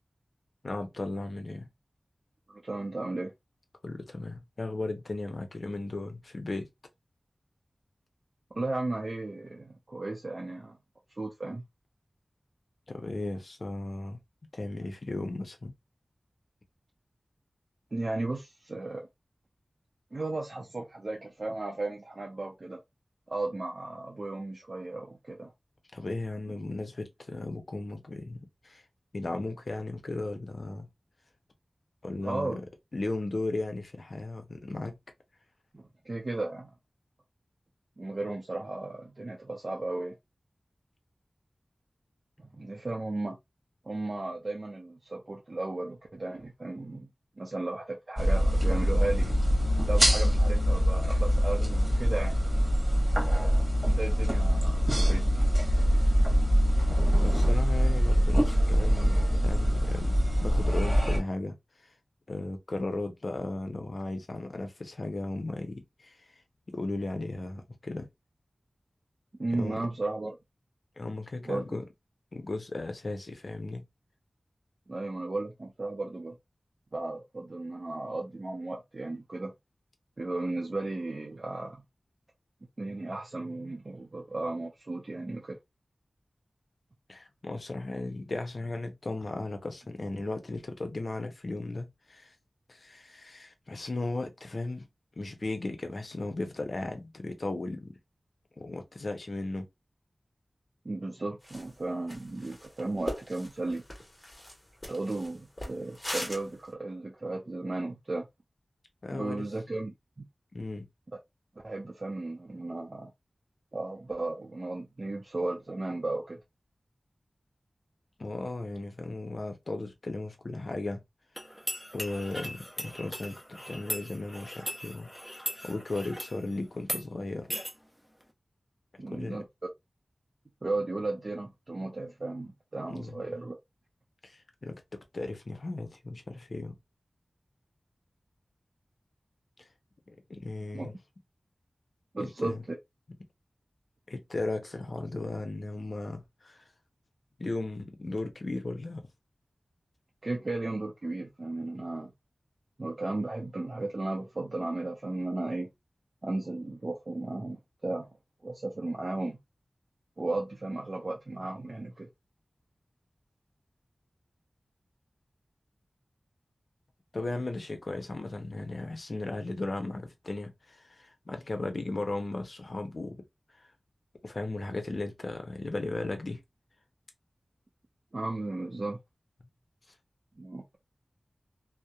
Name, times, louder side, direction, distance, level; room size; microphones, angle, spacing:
voice 1, 0.6-1.7 3.8-6.7 12.9-14.2 14.5-15.7 25.9-28.8 29.1-30.9 32.0-32.6 32.9-35.0 57.2-61.6 61.8-61.9 62.3-66.3 66.7-68.1 69.5-69.9 71.0-71.8 72.3-73.9 87.1-92.3 92.7-94.9 95.2-98.0 98.6-99.7 109.0-109.5 110.5-110.9 118.2-121.0 121.9-125.1 125.6-127.5 128.9-129.4 132.9-133.3 134.2-136.8 140.1-140.9 142.2-142.6 144.1-146.6 147.4-149.1 167.1-173.2 174.2-176.4, left 2 dB, 65° left, 0.6 m, -36 dB
voice 2, 2.5-3.3 8.5-10.8 11.1-11.6 17.9-19.1 20.1-22.8 23.3-25.5 32.2-32.6 35.7-36.7 38.0-40.2 42.4-43.4 43.8-47.1 47.4-49.3 49.9-52.4 53.0-53.1 53.8-55.2 69.4-70.4 71.5-71.6 74.9-76.4 76.9-79.5 80.2-81.8 82.8-85.6 100.8-103.8 104.9-108.3 109.1-109.9 111.6-113.1 113.7-116.4 129.0-129.5 130.6-133.6 140.7-140.9 142.1-142.5 150.2-152.1 152.8-155.7 156.2-158.1 158.4-159.4 160.2-162.1 178.1-179.0 180.4-180.8, right 2 dB, 55° right, 0.5 m, -35 dB
sound 1, 48.2-61.2, equal, 30° right, 1.2 m, -24 dB
sound 2, 101.4-101.8 102.1-106.7, left 1 dB, 30° left, 1.3 m, -40 dB
sound 3, 121.4-126.4 126.8-127.0 127.5-127.7, equal, 5° right, 0.8 m, -38 dB
2.7 x 2.1 x 2.3 m
cardioid pair, 45°, 0 cm